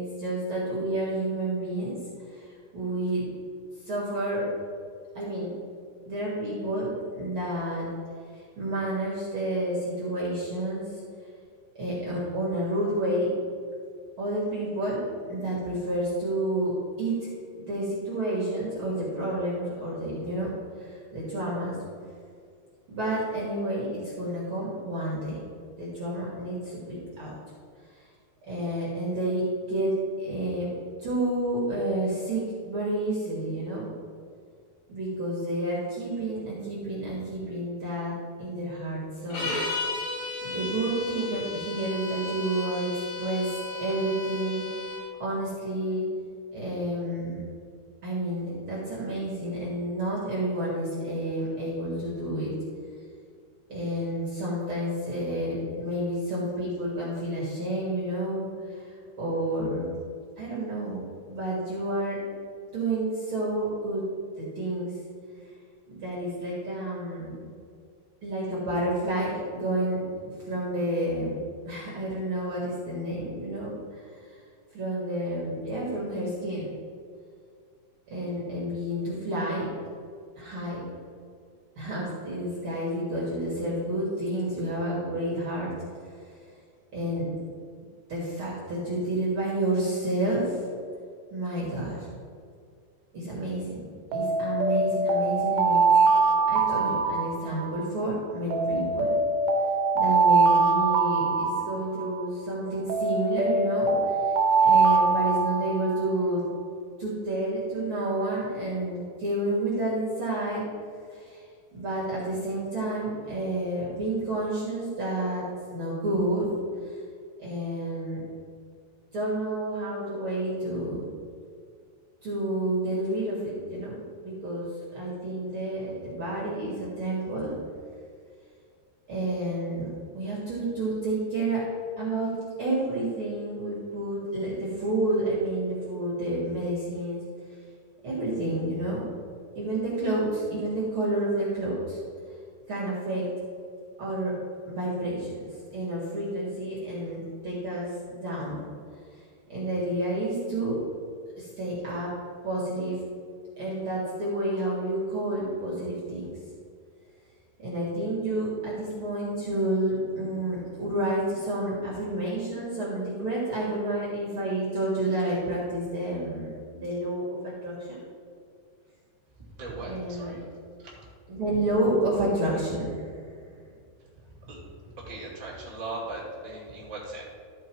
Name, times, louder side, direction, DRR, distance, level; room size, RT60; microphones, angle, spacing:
voice 1, 0.0-2.0 2.3-3.2 3.8-4.5 5.1-5.5 6.0-7.9 8.3-11.0 11.8-13.3 14.2-16.7 17.0-20.5 20.8-21.7 22.9-27.3 28.4-30.7 31.0-33.9 34.9-39.5 40.4-46.0 46.5-47.4 48.0-52.5 53.7-59.9 60.4-62.3 62.7-64.0 64.4-65.0 65.9-67.6 68.2-71.4 71.6-74.4 74.7-76.7 78.1-79.7 80.4-81.0 81.8-85.7 86.2-86.3 86.9-87.4 88.1-90.6 91.3-92.1 93.1-95.8 96.5-99.2 99.9-104.4 104.6-106.4 107.0-110.6 111.1-111.4 111.7-115.4 115.7-116.4 116.8-117.0 117.4-118.2 119.1-121.1 122.2-124.0 124.4-124.7 124.9-127.6 129.1-131.7 132.0-137.2 138.0-139.2 139.6-142.0 142.7-143.3 144.0-144.4 144.7-145.4 145.7-148.7 149.1-149.2 149.5-150.8 151.4-152.1 152.4-153.0 153.6-156.3 157.6-168.0 169.8-170.4 171.3-173.1, right 1 dB, 45° right, -6 dB, 2.1 m, -30 dB
sound 1, 39.3-45.1, left 3 dB, 55° left, 3.0 m, -34 dB
Alarm, 94.1-97.8 98.5-102.2 102.9-106.1, right 4 dB, 85° right, 2.7 m, -23 dB
voice 2, 169.4-170.4 170.8-171.1 174.4-174.6 174.9-177.2, right 2 dB, 15° right, -6 dB, 1.6 m, -38 dB
13.0 x 4.8 x 4.6 m, 2.2 s
omnidirectional pair, 4.3 m